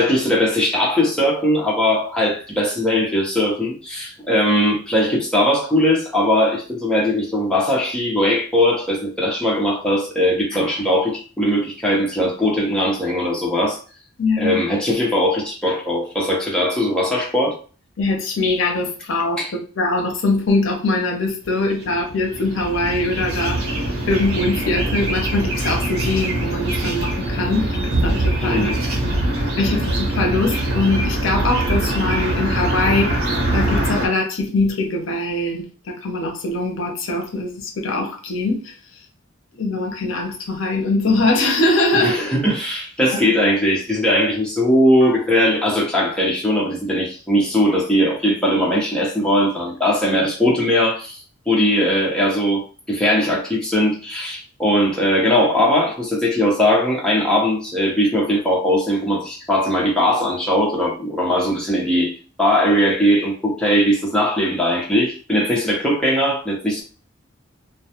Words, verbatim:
nicht so der beste Start für Surfen, aber halt die besten Wellen für Surfen. Ähm, vielleicht gibt es da was Cooles, aber ich bin so mehr in die Richtung Wasserski, Wakeboard. Ich weiß nicht, ob du das schon mal gemacht hast. Äh, gibt es da bestimmt auch richtig coole Möglichkeiten, sich als Boot hinten ranzuhängen oder sowas. Ja. Ähm, hätte ich auf jeden Fall auch richtig Bock drauf. Was sagst du dazu, so Wassersport? Da hätte ich mega Lust drauf. Das war auch noch so ein Punkt auf meiner Liste. Ich glaube, jetzt in Hawaii oder da irgendwo in Seattle. Manchmal gibt es ja auch so Gegenden, wo man das dann machen kann. Das habe ich total. Ich habe super Lust. Und ich glaube auch, dass man in Hawaii, da gibt es auch relativ niedrige Wellen. Da kann man auch so Longboard surfen. Also es würde auch gehen, wenn man keine Angst vor Haien und so hat. Das geht eigentlich. Die sind ja eigentlich nicht so gefährlich. Also klar gefährlich schon, aber die sind ja nicht, nicht so, dass die auf jeden Fall immer Menschen essen wollen, sondern da ist ja mehr das Rote Meer, wo die äh, eher so gefährlich aktiv sind. Und äh, genau, aber ich muss tatsächlich auch sagen, einen Abend äh, will ich mir auf jeden Fall auch rausnehmen, wo man sich quasi mal die Bars anschaut oder, oder mal so ein bisschen in die Bar-Area geht und guckt, hey, wie ist das Nachtleben da eigentlich? Ich bin jetzt nicht so der Clubgänger, bin jetzt nicht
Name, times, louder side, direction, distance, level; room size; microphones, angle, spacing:
voice 1, 0.0-13.8 14.4-17.6 19.4-19.5 28.4-28.8 41.9-51.2 51.5-52.6 52.9-66.8, equal, 5° left, 0.7 m, -19 dB
voice 2, 14.2-14.6 18.0-23.8 24.1-28.7 29.6-33.2 33.5-38.7 39.6-42.2 45.0-45.1, left 2 dB, 65° left, 0.6 m, -22 dB
sound 1, 21.4-34.1, right 1 dB, 80° right, 0.8 m, -23 dB
2.2 x 2.1 x 2.8 m
head